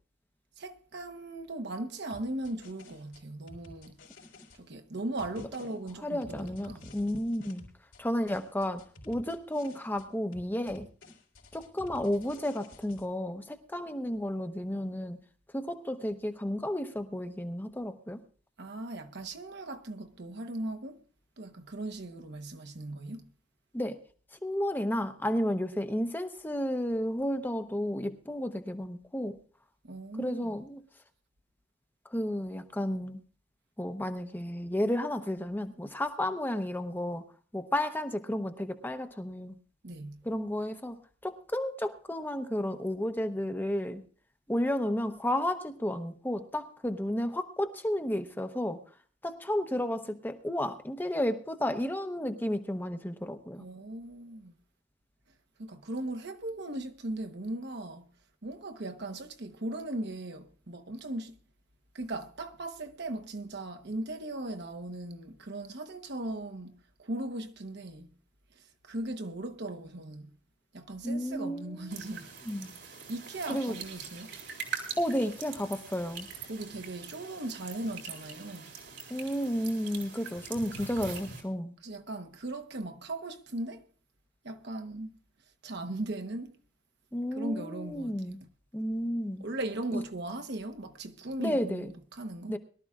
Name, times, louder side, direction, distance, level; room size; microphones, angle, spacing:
voice 1, 0.6-4.0 4.5-6.9 18.6-21.0 21.4-23.3 29.8-30.6 39.8-40.2 53.6-54.5 55.6-58.1 58.4-61.4 61.9-68.1 68.5-70.3 70.7-72.3 73.1-74.3 76.5-78.7 81.8-83.9 84.4-85.1 85.6-86.6 87.3-88.3 89.4-92.6, right 1 dB, 60° right, 1.0 m, -38 dB
sound 1, 2.1-4.6 5.2-8.0 8.3-10.1 10.3-13.0, left 2 dB, 90° left, 3.6 m, -52 dB
voice 2, 6.0-7.7 8.0-10.9 11.5-15.2 15.5-18.2 23.7-24.0 24.4-29.4 30.2-30.8 32.1-33.2 33.8-37.2 37.5-39.6 40.2-41.0 41.2-44.0 44.5-48.8 49.2-53.6 71.0-72.1 72.5-72.8 73.5-73.8 75.0-76.3 79.1-81.7 87.1-88.4 88.7-89.5 89.9-90.0 91.4-91.9 92.5-92.6, left 1 dB, 10° left, 0.8 m, -32 dB
sound 2, 71.9-81.4, right 6 dB, 90° right, 3.7 m, -43 dB
22.5 x 12.5 x 2.4 m
head